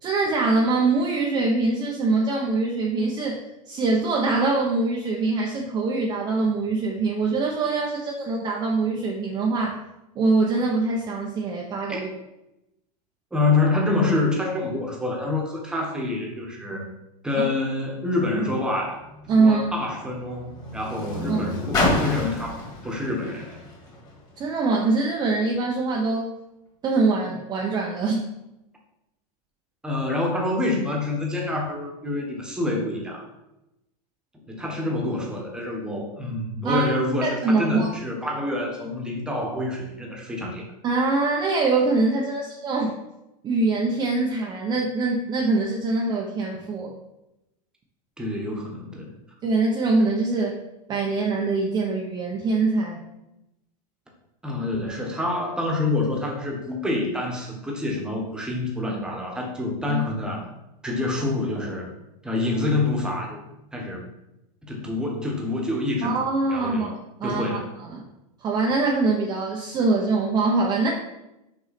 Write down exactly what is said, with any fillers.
真的假的吗？母语水平是什么叫母语水平？是写作达到了母语水平，还是口语达到了母语水平？我觉得说，要是真的能达到母语水平的话，我我真的不太相信哎，八个月。呃，不是，他这么是他是这么跟我说的，他说可他可以就是跟日本人说话，说嗯二十分钟，然后日本人嗯，不可能会认为他不是日本人。真的吗？可是日本人一般说话都都很婉婉转的。呃，然后他说为什么只能坚持二十分钟，因为这个思维不一样。对，他是这么跟我说的，但是我嗯，我感啊，觉如果是他真的是八个月从零到母语水平，真的是非常厉害。啊，那也有可能他真的是那种语言天才，那那那可能是真的很有天赋。对对，有可能，对。对，那这种可能就是百年难得一见的语言天才。啊，对对，是他当时跟我说他是不背单词，不记什么五十音图乱七八糟，他就单纯的直接输入，就是叫引字根读法，就开始就读就读就一直读，然后就哦，啊，就会了。好吧，那他可能比较适合这种方法吧。那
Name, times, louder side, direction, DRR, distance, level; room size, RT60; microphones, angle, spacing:
voice 1, 0.0-9.8 10.2-12.1 17.3-17.5 19.3-19.7 21.3-21.4 24.4-26.3 26.8-28.3 36.6-36.9 37.2-37.9 40.8-42.9 43.4-46.9 49.4-50.6 50.9-53.0 59.9-60.0 66.0-68.0 68.4-70.9, right 3 dB, 20° right, 0 dB, 0.7 m, -23 dB
voice 2, 13.3-16.8 17.2-19.0 19.4-23.6 29.8-33.3 34.5-40.6 48.2-49.1 54.4-60.4 60.8-61.9 62.2-63.4 63.7-64.0 64.6-66.1 66.5-66.9 67.2-67.7, left 2 dB, 5° right, -1 dB, 1.2 m, -27 dB
Car, 18.5-24.7 25.5-25.6, left 2 dB, 20° left, 1.9 m, -30 dB
5.8 x 5.4 x 4.2 m, 0.91 s
supercardioid pair, 155°, 20 cm